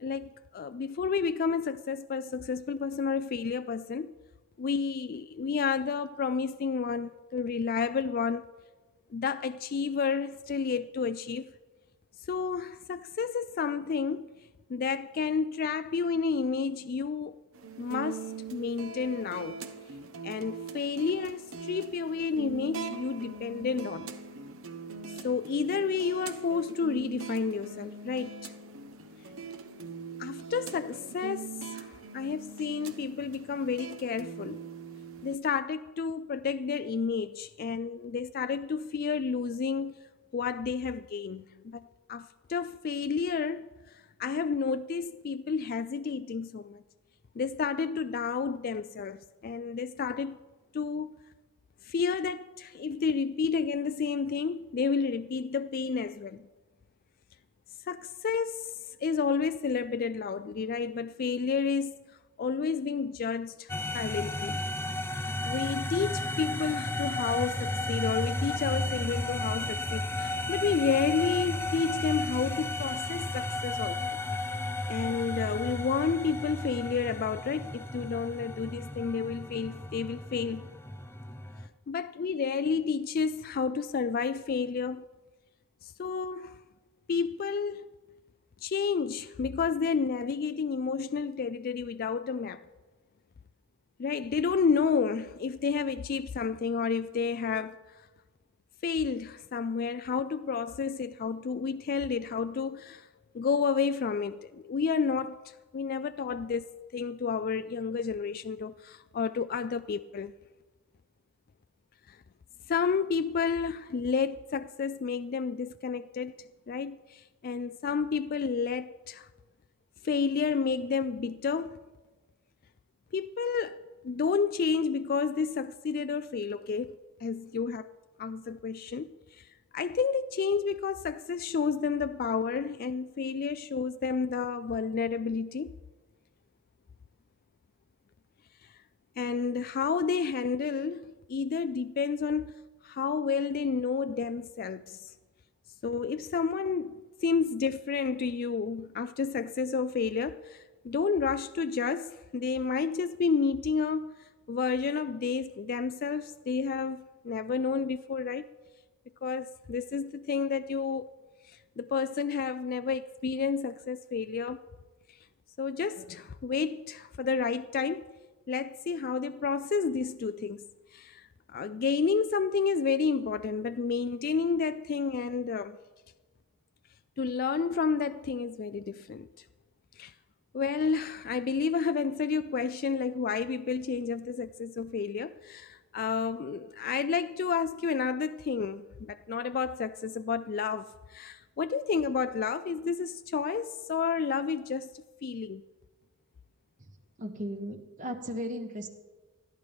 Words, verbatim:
like uh, before we become a success a successful person or a failure person, we we are the promising one, the reliable one, the achiever still yet to achieve. So success is something that can trap you in an image you must maintain now, and failure strip away an image you dependent on. So either way you are forced to redefine yourself, right? After success, I have seen people become very careful. They started to protect their image and they started to fear losing what they have gained. But after failure, I have noticed people hesitating so much. They started to doubt themselves and they started to fear that if they repeat again the same thing, they will repeat the pain as well. Success is always celebrated loudly, right? But failure is always being judged silently. We teach people to how succeed, or we teach our children to how succeed, but we rarely teach them how to process success also. And uh, we warn people failure about, right? If you don't uh, do this thing, they will fail. They will fail. But we rarely teach us how to survive failure. So people change because they're navigating emotional territory without a map, right? They don't know if they have achieved something or if they have failed somewhere, how to process it, how to withhold it, how to go away from it. We are not, we never taught this thing to our younger generation to or to other people. Some people let success make them disconnected, right? And some people let failure make them bitter. People don't change because they succeeded or fail, okay? As you have asked the question. I think they change because success shows them the power and failure shows them the vulnerability. And how they handle either depends on how well they know themselves. So if someone seems different to you after success or failure, don't rush to judge. They might just be meeting a version of they themselves they have never known before, right? Because this is the thing that you the person have never experienced success failure. So just wait for the right time. Let's see how they process these two things. Uh, gaining something is very important, but maintaining that thing and uh, to learn from that thing is very different. Well, I believe I have answered your question like why people change after success or failure. Um, I'd like to ask you another thing, but not about success, about love. What do you think about love? Is this a choice or love is just a feeling? Okay, that's a very interesting.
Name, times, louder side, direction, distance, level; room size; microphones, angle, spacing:
voice 1, 0.0-4.1 4.6-8.5 9.1-11.5 12.3-14.3 14.7-17.4 17.8-19.6 20.2-24.1 25.1-28.5 30.2-34.6 35.2-40.0 40.3-46.8 47.4-50.4 50.7-51.2 51.8-56.5 57.8-58.7 59.0-62.0 62.4-64.6 64.9-65.0 65.4-74.2 74.9-80.7 81.9-85.1 85.8-86.6 87.1-87.9 88.6-92.6 94.0-98.1 98.8-103.1 103.3-110.3 112.1-112.2 112.7-116.3 116.7-119.3 120.0-121.8 123.1-127.9 128.2-135.7 138.6-138.8 139.2-142.5 142.8-145.1 145.8-158.5 159.2-161.1 161.4-164.6 165.1-165.2 165.6-168.1 168.5-170.6 170.9-175.8 177.2-179.4 180.0-180.1 180.5-194.9 195.2-195.6, left 5 dB, 40° left, 0.3 m, -31 dB
sound 1, 17.5-35.3, right 5 dB, 65° right, 1.2 m, -42 dB
sound 2, 63.7-81.7, left 2 dB, 10° left, 0.7 m, -34 dB
voice 2, 197.2-198.9, equal, 35° right, 1.3 m, -36 dB
20.5 x 13.5 x 3.6 m
head